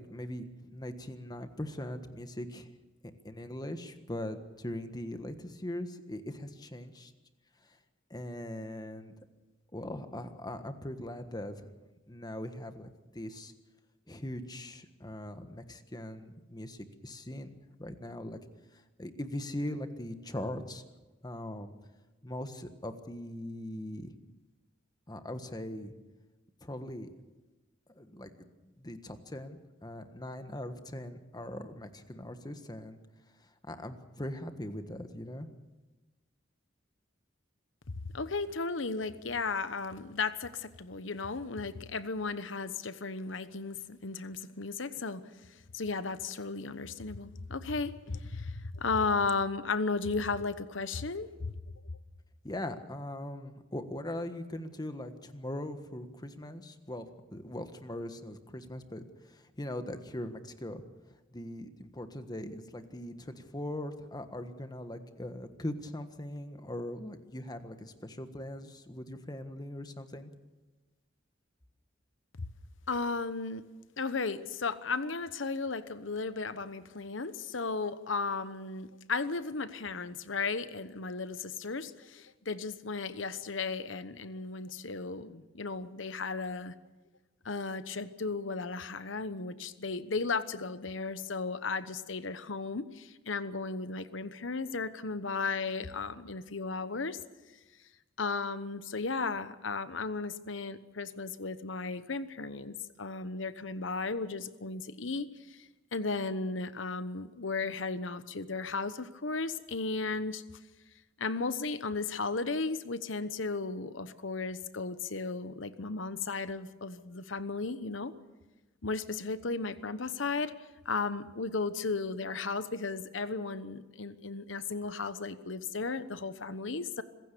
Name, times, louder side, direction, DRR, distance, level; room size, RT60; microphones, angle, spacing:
voice 1, 0.0-2.7 3.2-7.1 8.1-9.1 9.7-11.6 12.1-12.9 13.1-13.5 14.1-18.4 19.0-20.8 21.2-21.7 22.2-24.1 25.1-25.9 26.6-27.1 27.9-28.3 28.6-33.0 33.7-35.5 52.4-60.8 61.3-70.3, left 1 dB, 20° left, 8 dB, 1.5 m, -40 dB
voice 2, 37.9-45.2 45.7-51.5 72.4-72.5 72.9-73.6 74.0-86.8 87.4-97.2 98.2-110.4 111.2-118.1 118.8-120.5 120.8-127.0, left 4 dB, 75° left, 13 dB, 1.1 m, -35 dB
26.0 x 16.0 x 6.9 m, 1.1 s
head